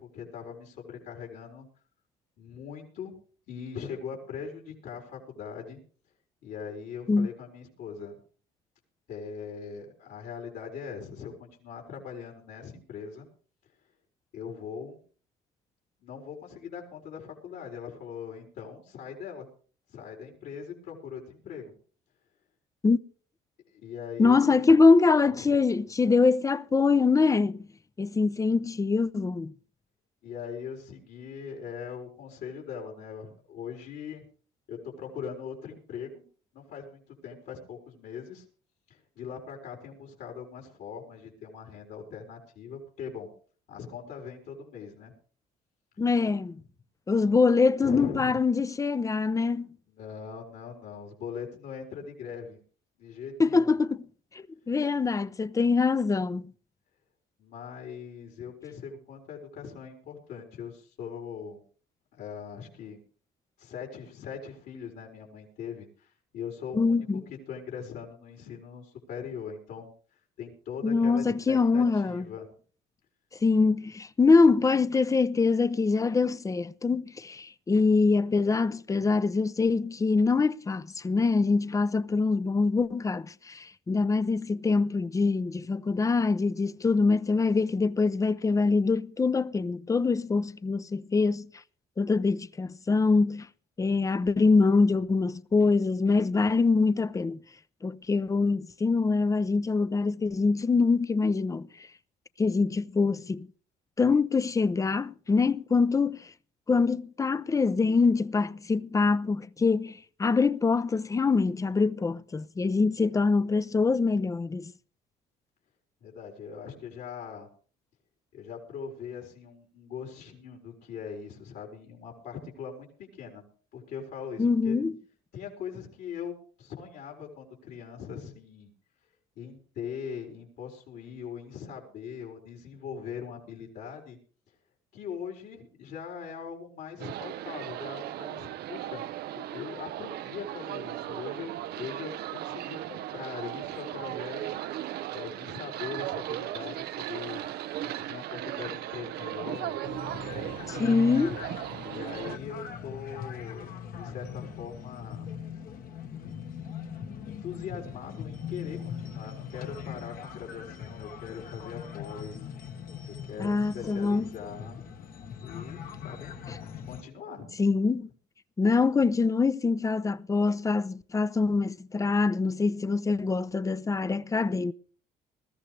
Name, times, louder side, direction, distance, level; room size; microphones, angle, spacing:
voice 1, 0.0-1.7 2.4-3.1 3.5-5.8 6.4-8.2 9.1-13.3 14.3-15.0 16.0-19.5 19.9-21.7 23.7-24.7 25.3-25.6 30.2-34.2 34.7-36.2 36.5-38.4 38.9-43.3 43.7-45.1 47.8-48.4 49.9-52.6 53.0-53.7 57.4-61.6 62.1-63.0 63.6-67.0 67.3-69.9 70.4-72.5 116.0-117.5 118.3-123.4 123.7-124.8 125.3-128.7 129.4-134.2 134.9-139.0 139.3-141.5 141.8-144.6 145.1-147.5 147.8-149.8 150.3-150.5 151.8-155.3 156.1-156.3 157.3-162.4 163.1-164.8 165.4-166.3 166.8-167.5, left 7 dB, 75° left, 4.5 m, -41 dB
voice 2, 24.2-27.7 28.0-29.5 46.0-46.6 47.1-49.7 53.4-54.0 54.3-56.4 66.7-67.2 70.8-72.3 73.4-91.5 92.0-93.5 93.8-97.4 97.8-101.7 102.4-103.5 104.0-106.3 106.7-114.6 124.4-125.0 150.7-151.4 163.4-164.2 166.5-166.6 167.6-168.1 168.6-174.7, left 4 dB, 20° left, 0.6 m, -24 dB
sound 1, 137.0-152.4, right 13 dB, 70° right, 0.7 m, -37 dB
sound 2, 149.8-167.0, left 8 dB, 60° left, 1.5 m, -40 dB
21.0 x 13.5 x 3.3 m
cardioid pair, 110°, 17 cm